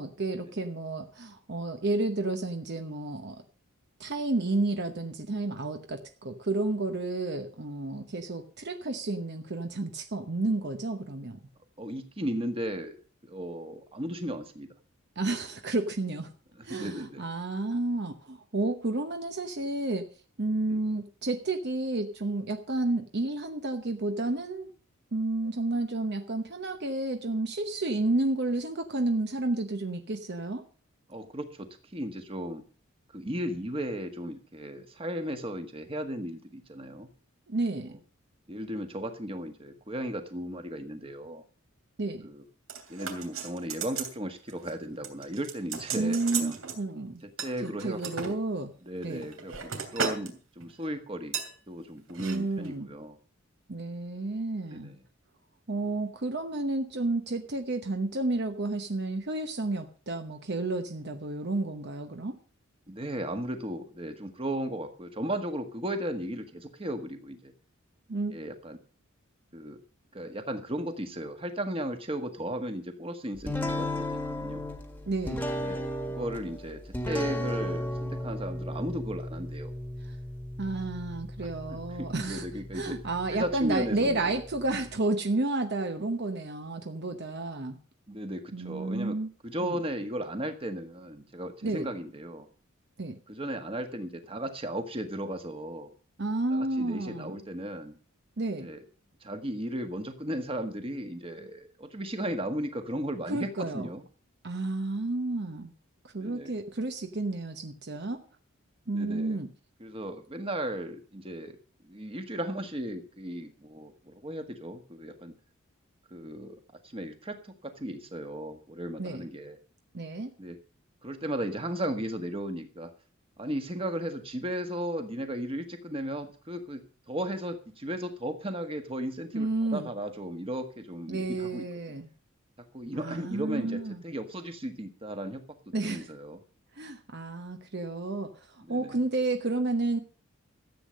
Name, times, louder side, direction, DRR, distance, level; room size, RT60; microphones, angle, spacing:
voice 1, 0.0-3.4 4.0-11.4 15.2-16.3 16.6-20.1 20.4-24.7 25.1-30.6 37.5-38.0 42.0-42.3 46.0-47.2 47.6-48.7 49.0-49.2 52.2-52.9 53.7-54.9 55.7-62.4 68.1-68.3 75.1-75.5 80.0-80.2 80.6-82.5 82.7-87.8 88.5-89.3 89.6-89.8 91.6-91.9 93.0-93.2 96.2-97.4 98.4-98.7 103.3-103.9 104.4-105.7 106.0-108.2 108.9-109.5 119.0-119.2 119.9-120.3 129.3-129.9 131.1-132.1 132.9-134.0 135.7-136.1 136.8-140.0, right 2 dB, 50° right, 6 dB, 1.0 m, -31 dB
voice 2, 11.8-12.9 13.2-14.7 16.7-17.2 20.7-20.8 31.1-32.6 33.1-37.1 38.5-41.4 42.2-42.4 42.9-46.6 47.4-48.4 48.8-51.4 51.7-53.2 54.7-55.0 62.9-67.5 68.3-68.8 69.5-69.8 70.1-74.6 75.6-79.7 81.4-83.0 83.3-84.4 88.1-89.2 89.4-92.5 93.3-95.9 96.5-97.9 98.6-98.8 99.2-104.0 106.2-106.5 108.9-109.4 109.8-111.6 111.8-115.3 116.1-119.6 120.4-120.6 121.0-122.9 123.4-131.6 132.7-135.4 135.7-136.4 138.6-139.0, right 1 dB, 25° right, 7 dB, 1.6 m, -36 dB
sound 1, 42.7-44.2 44.5-44.7 45.0-46.8 47.4-48.3 48.9-50.3 50.6-50.8 51.3-51.5 52.1-52.4 52.6-52.7, right 5 dB, 75° right, 2.9 m, -35 dB
sound 2, 73.5-84.9, left 1 dB, 10° left, 1.6 m, -35 dB
14.0 x 8.4 x 6.4 m, 0.40 s
head